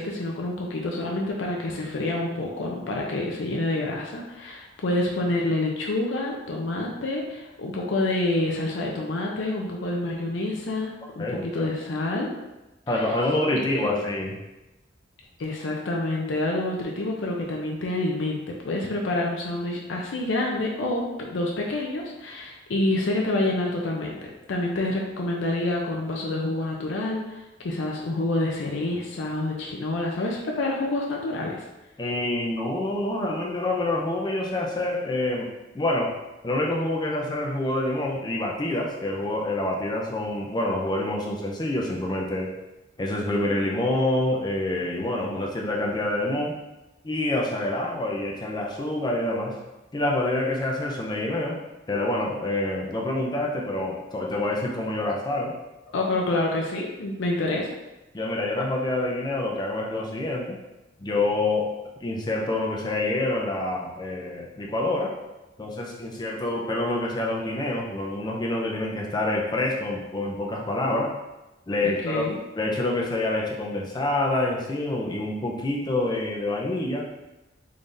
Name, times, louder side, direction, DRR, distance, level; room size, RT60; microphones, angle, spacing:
voice 1, 0.0-10.9 11.2-12.3 13.7-14.1 15.4-24.2 24.5-31.6 55.9-57.7 71.8-72.4, left 2 dB, 75° left, -1 dB, 0.5 m, -27 dB
voice 2, 11.2-11.7 12.9-14.4 32.0-35.5 35.7-36.1 36.4-42.5 43.0-46.5 47.0-49.6 49.9-51.6 51.9-55.5 58.1-60.6 61.0-61.7 62.0-65.1 65.6-71.1 71.7-72.3 72.6-77.0, left 2 dB, 20° left, -2 dB, 0.4 m, -27 dB
3.7 x 3.2 x 2.6 m, 1.0 s
head